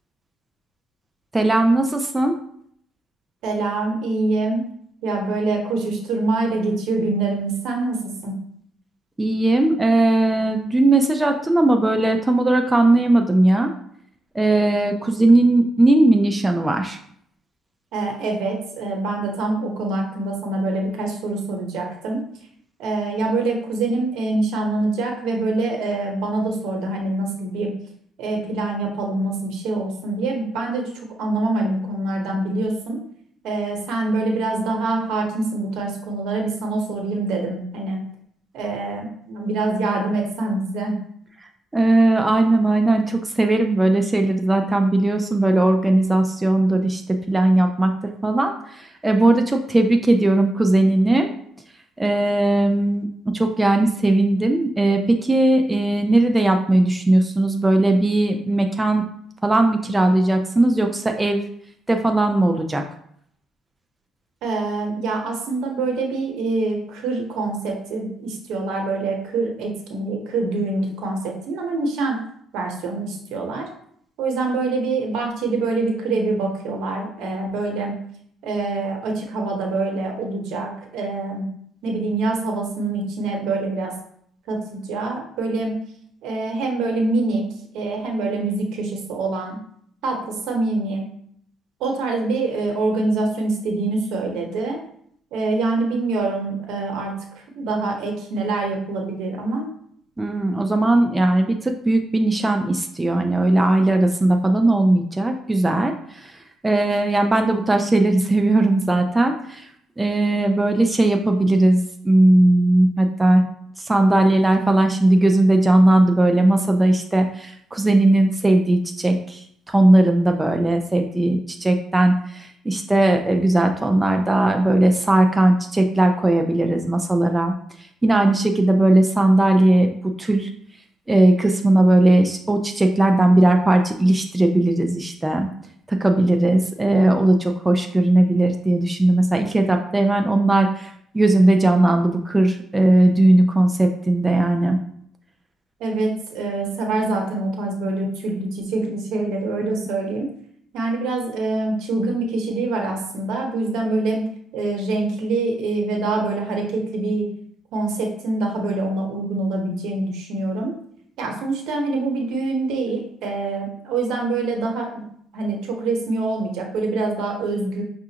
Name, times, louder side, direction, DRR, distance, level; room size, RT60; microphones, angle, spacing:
voice 1, 1.3-2.3 9.2-13.7 14.3-17.0 41.7-47.9 48.2-51.3 52.0-53.1 53.3-59.0 59.4-61.4 61.9-62.8 100.2-109.7 110.0-113.4 113.8-127.5 128.0-129.9 130.2-130.5 131.1-135.5 135.9-144.8, right 2 dB, 15° right, 4 dB, 0.4 m, -18 dB
voice 2, 3.4-4.7 5.0-8.4 17.9-22.2 22.8-27.7 28.2-33.0 33.4-38.0 38.5-41.0 64.4-72.2 72.5-73.7 74.2-78.0 78.4-81.5 81.8-83.9 84.5-85.8 86.2-87.5 87.7-89.6 90.0-91.1 91.8-94.8 95.3-99.7 145.8-150.3 150.7-154.3 154.5-157.3 157.7-160.7 161.2-165.0 165.3-167.8, right 3 dB, 75° right, 2 dB, 0.9 m, -25 dB
5.8 x 2.5 x 2.8 m, 0.66 s
cardioid pair, 110°, 0 cm